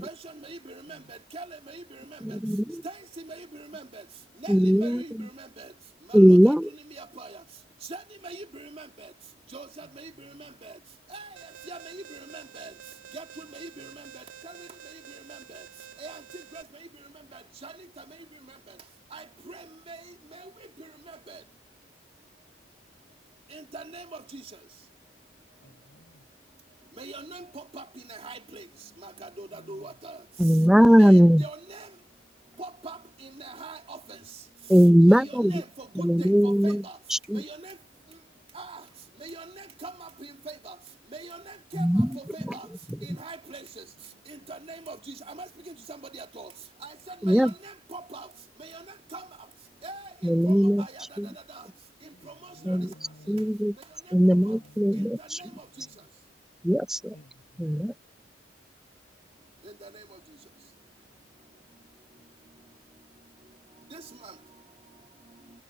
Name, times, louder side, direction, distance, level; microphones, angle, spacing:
voice 1, 0.4-2.4 2.8-3.0 3.2-4.0 4.4-5.7 6.1-6.5 7.0-7.4 7.9-9.1 9.5-10.1 10.4-10.7 11.1-11.3 11.7-12.7 13.1-13.2 13.5-14.5 15.3-15.4 16.0-16.2 17.6-18.0 19.1-20.0 21.3-21.4 23.5-24.4 27.0-27.8 28.1-28.6 29.0-30.2 30.9-31.9 32.6-33.0 33.2-34.2 35.1-35.9 36.2-37.0 37.3-37.7 38.5-38.8 39.2-40.8 41.1-41.9 42.2-42.7 43.0-43.8 44.5-46.5 46.8-48.3 48.6-48.7 49.1-49.3 49.8-50.1 50.4-51.0 51.5-51.6 59.8-59.9 63.9-64.3, right 3 dB, 30° right, 2.1 m, -42 dB
voice 2, 2.4-2.8 4.5-5.0 6.1-6.6 30.4-31.4 34.7-35.6 36.0-36.8 37.1-37.4 41.8-42.1 47.2-47.5 50.2-50.8 52.7-52.9 53.3-53.7 54.1-55.4 56.6-57.1 57.6-57.9, equal, ahead, 0.4 m, -19 dB
voice 3, 9.8-10.6 13.8-13.9 25.6-26.3 29.5-30.0 30.9-31.3 35.2-35.8 36.1-36.2 38.3-38.4 43.4-43.6 44.3-44.7 52.0-53.5 54.3-55.1 55.4-56.1 57.1-57.9 61.2-61.3, equal, 60° left, 6.8 m, -55 dB
Alarm, 11.4-16.6, right 10 dB, 85° right, 2.6 m, -48 dB
head